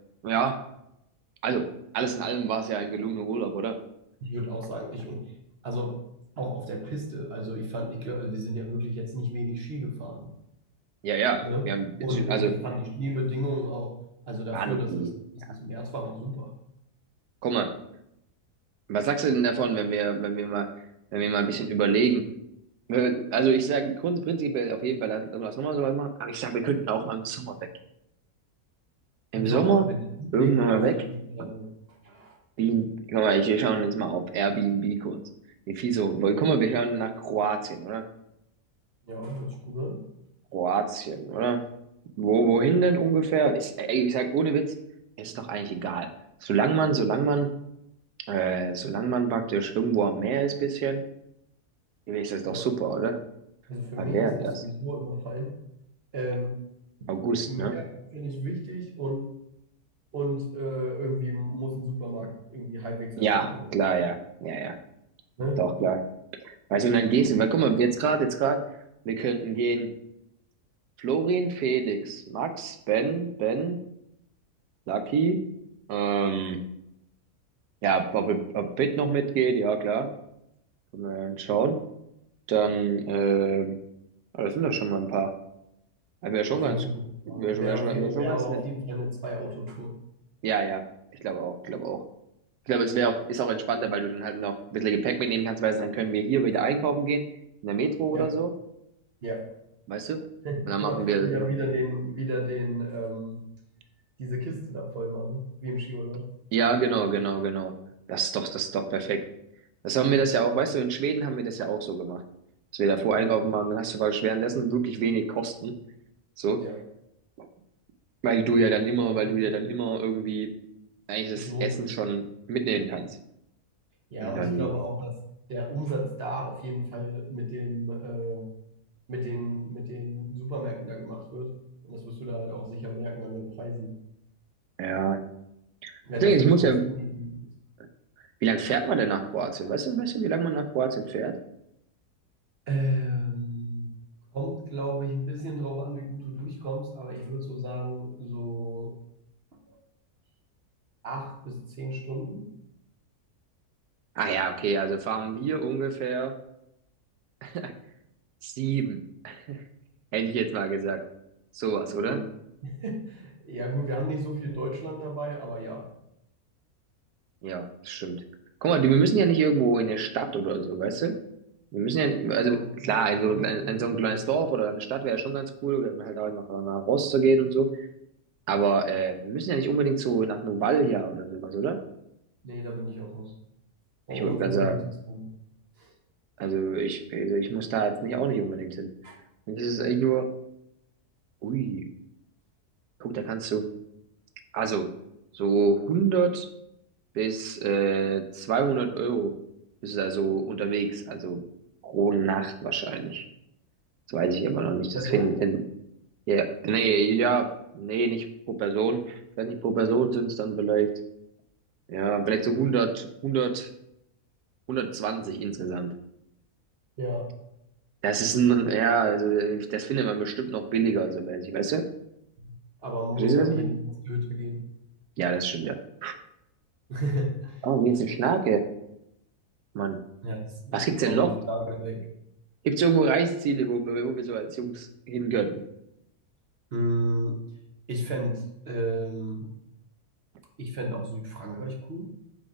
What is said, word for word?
Ja, also alles in allem war es ja ein gelungener Urlaub, oder? Ich würde auch sagen, ich und also auch auf der Piste. Also ich fand, ich, wir sind ja wirklich jetzt nicht wenig Ski gefahren. Ja, ja, wir Ne? haben Und, bezü- und also ich fand die Schneebedingungen auch, also dafür, dass es, waren, dass es ja, im März war, war super. guck mal, was sagst du denn davon, wenn wir, wenn wir mal, wenn wir mal ein bisschen überlegen? Äh, Also ich sage grund- prinzipiell auf jeden Fall, lass lass nochmal so was machen, aber ich sage, wir könnten auch mal im Sommer weg. Im Im Sommer, Sommer wenn irgendwann mal weg. ähm, Wie, guck mal, wir schauen jetzt mal auf Airbnb kurz. Wie viel so, weil, guck mal, wir schauen nach Kroatien, oder? ja, hört sich gut an. Kroatien, oder? Wo, wohin denn ungefähr? Ich, ey, ich sag ohne Witz, ist doch eigentlich egal. Solange man, solange man, äh, solange man praktisch irgendwo am Meer ist, bisschen, ist das doch super, oder? Also für Wann mich ist wäre das das? sowieso immer fein. Ähm, August, ne? Mehr finde ich wichtig und, und äh, irgendwie muss ein Supermarkt irgendwie halbwegs in der Nähe Ja, sein. klar, ja. Ja, ja. Ne? Doch, klar. Also, und dann gehst du, weil guck mal, jetzt gerade, jetzt gerade, wir könnten gehen, Florin, Felix, Max, Ben, Ben, Lucky, ähm, ja, ob, ob Pitt noch mitgeht, ja, klar. Können wir dann schauen. Dann, äh, aber das sind doch schon mal ein paar. Aber wäre schon ganz, wäre schon, wär Wäre schon, auf wär jeden, schon wäre ganz aber auf nett. jeden Fall eine Zwei-Auto-Tour. Ja, ja, ich glaube auch, ich glaube auch. Ich glaube, es wäre auch, ist auch entspannter, weil du dann halt noch ein bisschen Gepäck mitnehmen kannst, weil dann können wir hier wieder einkaufen gehen, in der Metro oder Ja, so, ja. weißt du? Und dann machen wir, Ja, wieder den, wieder den, ähm, diese Kiste da voll machen, wie im Skiurlaub. ja, genau, genau, genau. Das ist doch, das ist doch perfekt. Das haben wir das ja auch, weißt du, in Schweden haben wir das ja auch so gemacht. Dass wir davor einkaufen machen, dann hast du weil währenddessen wirklich wenig Kosten. So, Ja. weil du ja dann immer, weil du ja dann immer irgendwie eigentlich das So. Essen schon mitnehmen kannst. Ja, Und und ich glaube dann, auch, dass der Umsatz da auf jeden Fall mit dem, äh, mit den, mit den Supermärkten da gemacht wird. Und das wirst du da halt auch sicher merken an den Preisen. ja. Wenn Deswegen, das ich muss ja, wirklich unüblich ist. wie lange fährt man denn nach Kroatien? Weißt du, weißt du, wie lange man nach Kroatien fährt? Ähm, kommt, glaube ich, ein bisschen drauf an, wie gut du durchkommst, aber ich würde so sagen, so acht bis zehn Stunden. Ah ja, okay, also fahren wir ungefähr sieben. Hätte ich jetzt mal gesagt. Sowas, oder? Ja, gut, wir haben nicht so viel Deutschland dabei, aber ja. Ja, das stimmt. Guck mal, wir müssen ja nicht irgendwo in der Stadt oder so, weißt du? Wir müssen ja, also klar, also in, in so ein kleines Dorf oder eine Stadt wäre schon ganz cool, oder halt auch nach, nach Rost zu gehen und so. Aber äh, wir müssen ja nicht unbedingt so nach Novalja oder sowas, oder? Nee, da bin ich auch raus. Ich Auch würde nur ganz für sagen, Tageszeit. also ich, also ich muss da jetzt nicht auch nicht unbedingt hin. Und das ist eigentlich nur, ui, guck, da kannst du, also so hundert bis äh, zweihundert Euro bist du also unterwegs, also pro Nacht wahrscheinlich. Das weiß ich immer noch Pro nicht. Das Person? finden, ja, nee, ja, nee, nicht pro Person. Ich weiß nicht, pro Person sind es dann vielleicht, ja, vielleicht so hundert, hundert, hundertzwanzig insgesamt. Ja. Das ist ein, ja, also das findet man bestimmt noch billiger, so mäßig, weißt du? Aber man Verstehst muss du, ja was auch ich meine? nicht ins Blöde gehen. Ja, das stimmt, ja. Oh, mir ist eine Schnarke. Mann. Ja, das Was gibt's denn kommt die noch? Tage weg. Gibt's irgendwo Reiseziele, wo, wir- wo wir so als Jungs hin können? Hm, ich fände ähm, ich fänd auch Südfrankreich cool.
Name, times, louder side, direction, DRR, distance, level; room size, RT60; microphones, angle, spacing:
voice 1, 0.2-0.6 1.4-3.8 11.0-12.5 14.5-15.1 17.4-17.7 18.9-20.7 21.1-22.2 22.9-27.6 29.3-29.9 30.3-31.0 32.6-35.2 35.7-38.0 40.5-41.6 42.2-44.7 45.2-46.1 46.4-47.5 48.3-51.0 52.1-53.2 54.0-54.6 57.1-57.7 63.2-64.8 65.6-66.0 66.4-68.6 69.0-69.9 71.0-73.8 74.9-75.4 75.9-76.6 77.8-80.1 80.9-81.8 82.5-83.8 84.3-85.3 86.2-86.8 87.3-88.6 90.4-90.8 91.2-92.0 92.7-97.2 97.6-98.5 99.9-100.2 100.7-101.4 106.5-107.7 108.1-109.2 109.8-112.2 112.7-115.7 116.4-116.6 117.4-117.5 118.2-120.5 121.1-123.1 124.2-124.7 134.8-135.2 135.8-135.9 136.2-136.8 138.4-141.3 154.2-156.3 157.4-157.7 158.4-159.6 160.1-161.0 161.5-162.2 167.4-168.2 168.6-171.1 171.7-177.7 178.5-181.8 184.1-184.8 186.4-188.9 189.5-190.3 191.4-191.8 193.0-193.7 194.5-194.9 195.3-196.5 197.1-199.3 199.8-201.4 201.8-203.2 204.1-205.6 206.3-207.5 207.7-210.9 211.9-213.7 214.7-215.9 218.0-221.8 223.2-223.7 225.2-226.1 227.6-228.6 229.7-230.0 230.7-231.3 232.6-235.6, right 6 dB, 90° right, 9 dB, 1.2 m, -26 dB
voice 2, 4.2-5.3 5.6-6.0 6.4-10.3 11.4-11.7 12.0-13.9 14.3-16.5 29.3-32.4 39.0-40.0 52.5-52.7 53.7-55.5 56.1-56.6 57.0-57.1 57.5-59.3 60.1-63.7 65.4-65.6 67.2-67.3 86.5-90.0 98.1-98.3 99.2-99.5 100.4-103.4 104.2-106.3 109.9-110.6 113.1-113.4 116.6-116.8 119.0-119.7 121.3-122.0 124.1-125.1 125.5-128.5 129.1-131.5 131.8-133.9 136.0-137.5 142.7-143.9 144.3-148.9 149.7-149.8 151.0-152.5 162.0-162.3 162.6-165.9 172.4-174.3 182.4-183.3 184.1-185.3 185.8-185.9 189.0-189.2 204.9-205.3 217.0-217.3 222.4-222.5 222.8-224.7 226.9-227.6 230.2-232.1 236.7-237.4 237.9-239.5 240.6-242.1, equal, 50° right, 2 dB, 1.0 m, -32 dB
4.9 x 4.0 x 4.8 m, 0.79 s
omnidirectional pair, 1.6 m